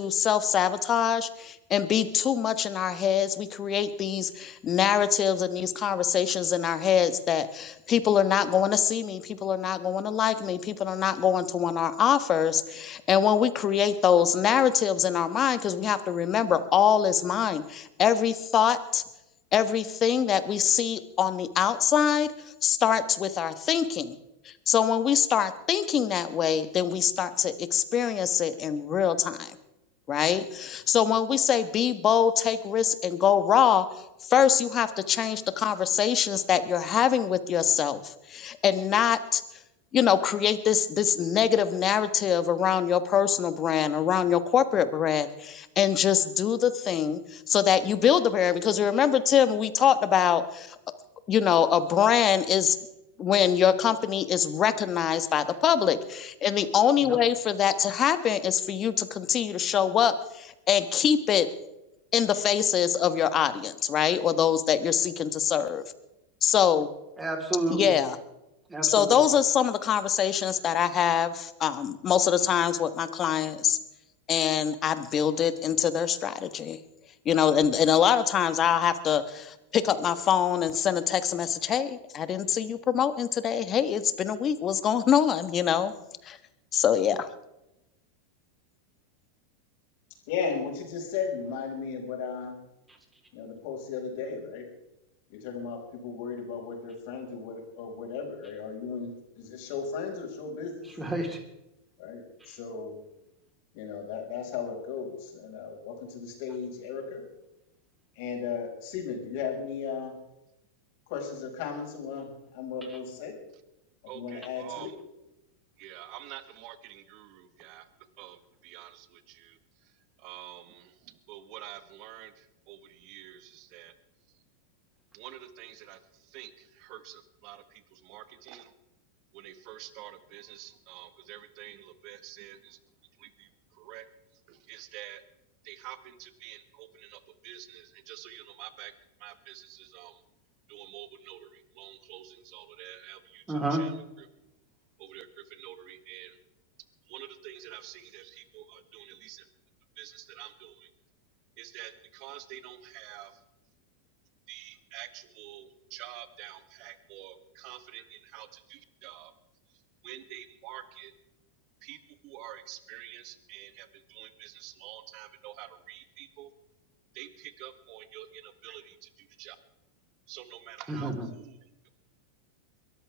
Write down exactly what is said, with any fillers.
self-sabotage and be too much in our heads. We create these narratives and these conversations in our heads that people are not going to see me, people are not going to like me, people are not going to want our offers. And when we create those narratives in our mind, because we have to remember, all is mind. Every thought, everything that we see on the outside starts with our thinking. So when we start thinking that way, then we start to experience it in real time, right? So when we say be bold, take risks, and go raw, first you have to change the conversations that you're having with yourself and not, you know, create this, this negative narrative around your personal brand, around your corporate brand, and just do the thing so that you build the brand. Because remember, Tim, we talked about, you know, a brand is when your company is recognized by the public. And the only way for that to happen is for you to continue to show up and keep it in the faces of your audience, right? Or those that you're seeking to serve. So, absolutely. Yeah. Absolutely. So those are some of the conversations that I have um, most of the times with my clients, and I build it into their strategy. You know, and, and a lot of times I'll have to pick up my phone and send a text message. Hey, I didn't see you promoting today. Hey, it's been a week. What's going on? You know? So, yeah. Yeah, and what you just said reminded me of what, uh, you know, the post the other day, right? You're talking about people worried about what their friends or, what, or whatever, right? Are you in, is it show friends or show business? Right. Right? So, you know, that, that's how it goes. And uh, welcome to the stage, Erica. And uh, Stephen, do you have any uh, questions or comments on what I'm going to say? Or okay. You want to add um, to it? Yeah, I'm not the marketing guru guy, to be honest with you. Um, but what I've learned over the years is that one of the things that I think hurts a lot of people's marketing when they first start a business, because um, everything Labette said is completely correct, is that they hop into being opening up a business. And just so you know, my back, my business is um doing mobile notary, loan closings, all of that. I have a YouTube uh-huh. channel over there, Griffin Notary. And one of the things that I've seen that people are doing, at least in the business that I'm doing, is that because they don't have the actual job down pat or confident in how to do the job, when they market, people who are experienced and have been doing business a long time and know how to read people, they pick up on your inability to do the job. So no matter how cool,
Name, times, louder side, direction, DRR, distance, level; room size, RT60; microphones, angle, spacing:
voice 1, 0.0-19.0 19.5-22.3 22.6-24.2 24.4-29.5 30.1-33.9 34.3-39.4 39.9-50.7 51.3-52.8 53.2-61.5 62.1-65.8 66.4-66.9 67.7-68.1 68.8-73.8 74.3-76.8 77.2-85.9 86.3-86.4 86.7-87.3, left 8 dB, 35° left, 12 dB, 1.4 m, -24 dB
voice 2, 67.2-68.0 68.7-69.2 101.0-101.4 102.4-102.6 143.5-143.9 170.9-171.3, right 2 dB, 10° right, 3 dB, 3.8 m, -30 dB
voice 3, 90.3-92.6 93.3-94.7 95.3-100.8 102.0-103.0 103.7-107.2 108.2-110.2 111.1-113.4 114.0-115.0, left 6 dB, 60° left, 0 dB, 5.6 m, -35 dB
voice 4, 114.1-114.9 115.8-117.9 118.2-119.6 120.2-122.3 122.7-123.9 125.1-126.0 126.3-127.6 127.9-128.7 129.3-132.8 133.2-133.5 133.8-134.1 134.5-135.2 135.6-138.9 139.2-140.2 140.7-143.9 144.2-144.3 145.0-146.4 147.1-149.4 150.0-150.9 151.6-153.3 154.5-159.3 160.0-161.1 161.8-162.0 162.2-166.5 167.1-169.5 170.3-171.5, right 13 dB, 55° right, 12 dB, 1.5 m, -47 dB
23.0 x 13.5 x 3.5 m, 0.89 s
hypercardioid pair, 105°, 0 cm